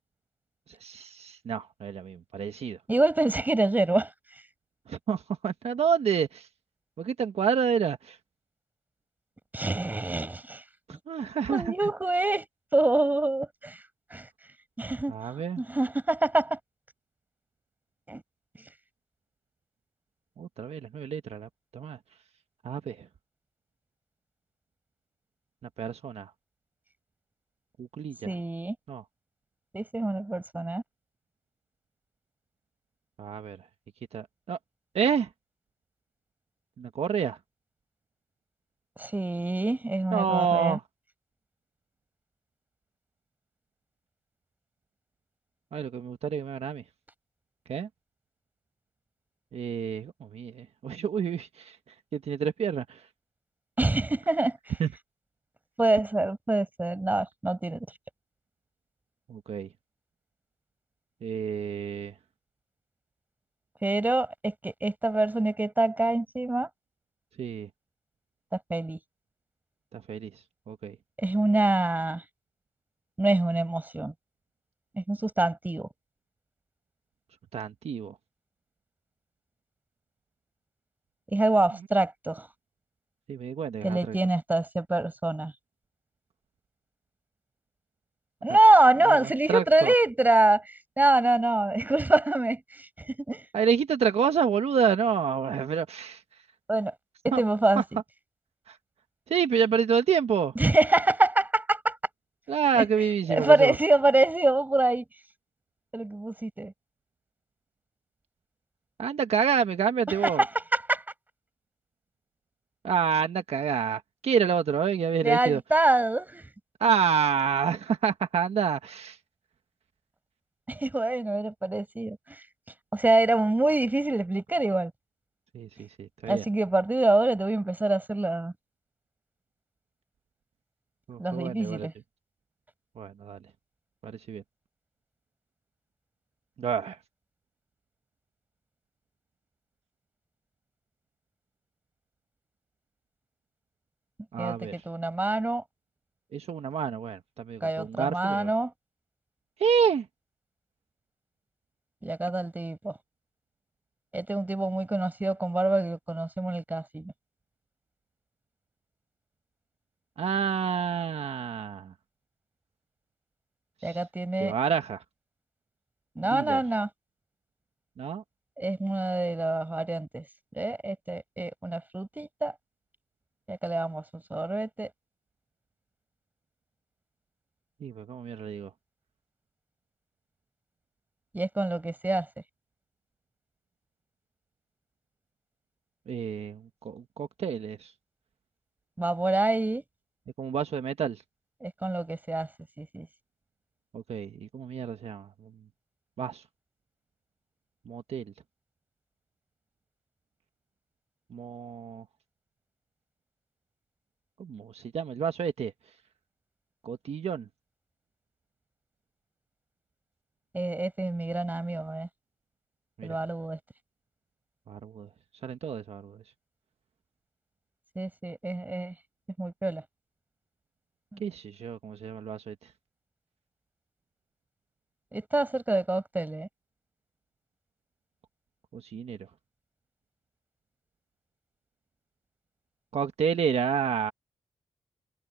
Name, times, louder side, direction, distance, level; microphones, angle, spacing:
voice 1, 0.8-2.8 4.9-6.5 7.0-8.2 11.1-11.7 15.1-15.6 20.4-22.0 22.6-23.0 25.8-26.3 27.8-28.3 28.9-29.0 33.2-33.6 34.1-34.6 34.9-35.3 36.8-37.4 40.1-40.8 45.7-46.8 47.7-47.9 49.5-51.8 52.1-53.0 54.8-54.9 59.3-59.7 61.2-62.1 67.4-67.7 69.9-70.3 70.7-71.0 77.5-78.2 83.3-84.2 88.5-88.6 89.0-89.9 93.5-96.2 97.3-97.4 97.8-97.9 98.7-98.8 99.3-100.5 102.5-103.8 109.0-110.4 112.8-115.6 116.8-119.2 125.5-126.4 131.1-131.9 133.0-133.4 134.0-134.4 136.6-137.0 144.3-144.7 146.3-148.5 149.6-150.1 160.2-161.9 163.8-164.0 164.4-165.0 166.3-166.6 168.0-168.2 177.8-178.7 186.1-187.9 190.4-191.2 193.9-195.3 196.2-196.4 197.9-198.2 201.3-202.0 204.4-205.7 206.8-207.4 213.0-213.2 214.7-215.1 215.4-216.2 221.2-222.5 228.7-229.2 232.9-234.1, right 7 dB, 70° right, 1.3 m, -28 dB
voice 2, 2.9-4.1 9.5-10.6 10.9-11.0 11.5-12.5 12.7-13.8 14.1-14.3 14.8-15.1 15.6-16.6 18.1-18.2 28.3-28.8 29.7-30.8 39.0-40.8 53.8-54.6 55.8-57.9 63.8-66.7 68.7-69.0 71.2-72.2 73.2-74.1 75.0-75.9 81.3-82.5 83.8-85.5 88.4-90.6 91.0-93.4 96.7-96.9 97.2-97.8 100.6-102.0 102.8-102.9 103.3-105.0 105.9-106.7 110.2-111.0 115.2-116.5 120.7-122.4 122.9-124.9 126.3-128.5 131.2-131.9 144.4-145.6 147.6-148.7 152.0-152.9 154.1-157.1 163.8-164.6 166.2-166.9 168.6-170.2 170.5-172.5 173.5-174.0 174.3-174.9 181.3-182.3 189.0-189.8 191.6-192.5 192.8-193.1 210.5-212.1 213.0-213.6 218.0-218.9 219.4-219.8 221.1-221.2 225.1-226.5, right 2 dB, 15° right, 5.5 m, -25 dB
wide cardioid pair, 150°, 11 cm